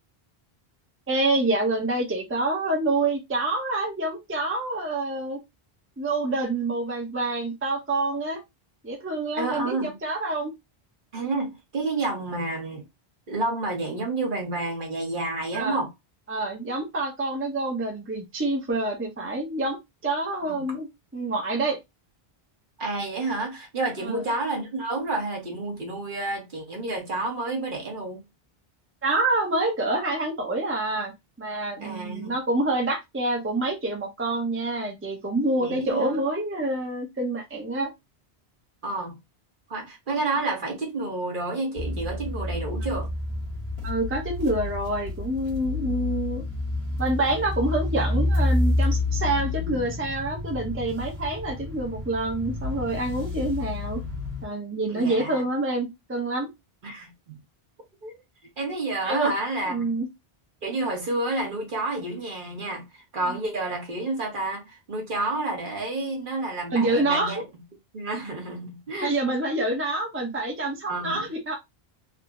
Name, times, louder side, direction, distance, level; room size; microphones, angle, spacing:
voice 1, 1.1-5.4 6.0-8.4 8.8-10.5 15.5-15.8 16.3-19.8 20.0-20.9 21.1-21.8 24.0-24.2 29.0-31.1 31.4-37.9 43.8-46.4 47.0-54.0 54.4-56.5 59.0-59.3 59.7-60.1 63.3-63.4 66.7-67.4 69.0-71.6, right 2 dB, 15° right, 0.6 m, -27 dB
voice 2, 9.4-9.9 11.1-12.8 13.3-15.9 20.4-20.6 22.8-28.2 31.8-32.3 35.6-36.2 38.8-39.2 39.7-43.1 54.9-55.4 56.8-57.4 58.0-58.1 58.6-59.9 60.6-67.4 67.9-69.2 70.8-71.2, right 2 dB, 55° right, 1.1 m, -30 dB
sound 1, 41.8-54.5, left 2 dB, 75° right, 1.4 m, -29 dB
3.7 x 2.0 x 2.3 m
omnidirectional pair, 1.0 m